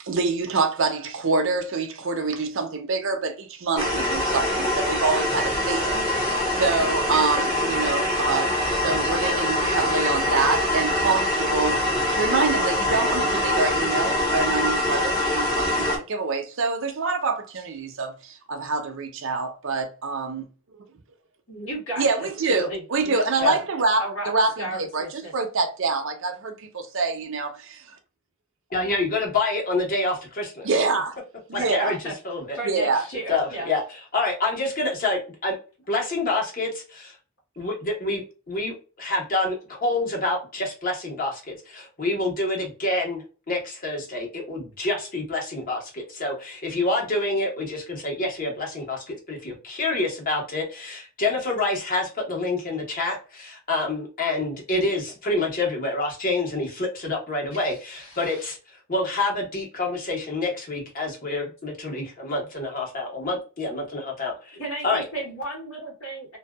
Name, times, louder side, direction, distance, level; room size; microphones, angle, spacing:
voice 1, 0.0-20.5 22.0-25.0 25.3-27.8 30.6-31.2 31.5-32.0 32.6-33.0, right 4 dB, 65° right, 0.6 m, -26 dB
sound 1, 3.8-16.0, left 1 dB, 20° left, 0.9 m, -24 dB
voice 2, 21.5-23.6 24.0-24.3 24.6-25.3 31.6-32.1 32.5-33.7 57.5-58.5 64.5-66.4, right 1 dB, 75° left, 1.3 m, -34 dB
voice 3, 28.7-30.7 31.5-32.0 32.2-32.6 33.3-33.8 34.1-35.5 35.9-37.1 37.6-58.6 58.9-64.6 64.8-65.0, left 2 dB, 45° left, 1.1 m, -27 dB
2.6 x 2.3 x 2.2 m
head